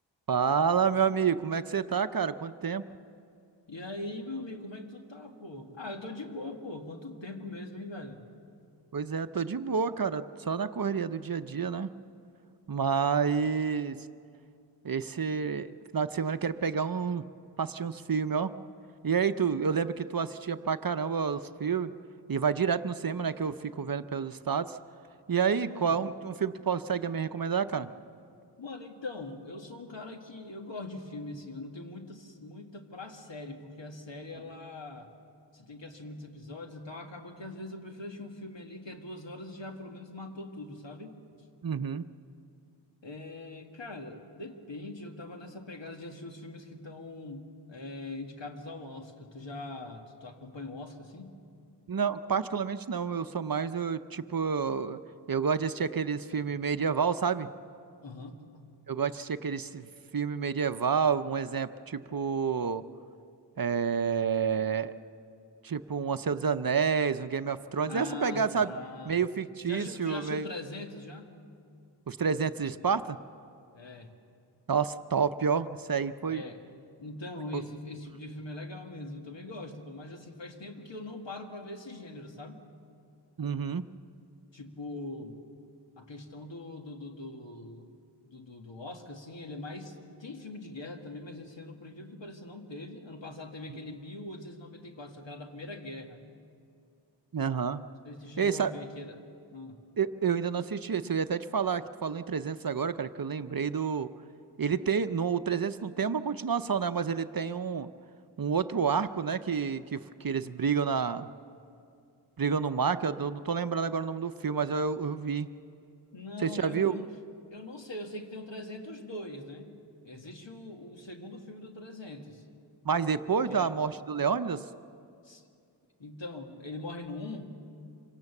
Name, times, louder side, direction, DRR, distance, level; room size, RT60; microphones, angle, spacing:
voice 1, 0.3-2.8 8.9-11.9 12.7-14.0 14.8-17.2 17.6-18.5 19.0-21.9 22.3-24.8 25.3-27.9 41.6-42.0 51.9-55.0 55.3-57.5 58.9-62.8 63.6-64.9 65.6-68.7 69.1-70.5 72.1-73.2 74.7-76.4 77.5-77.6 83.4-83.9 97.3-97.8 98.4-98.7 100.0-104.1 104.6-107.9 108.4-111.3 112.4-115.5 116.4-117.0 122.8-124.6, right 6 dB, 50° right, 11 dB, 0.7 m, -29 dB
voice 2, 3.7-8.3 25.6-26.0 28.6-35.1 35.5-41.2 43.0-51.3 56.3-56.6 58.0-58.4 67.8-69.2 69.7-71.3 73.7-74.1 76.3-76.6 77.0-82.6 84.5-85.4 86.0-87.9 88.3-96.2 98.1-99.2 99.5-99.8 116.1-117.1 117.5-119.7 120.0-122.5 123.5-123.8 125.2-125.4 126.0-127.5, left 2 dB, 75° left, 3 dB, 1.9 m, -42 dB
26.0 x 17.5 x 7.2 m, 2.5 s
wide cardioid pair, 55°, 44 cm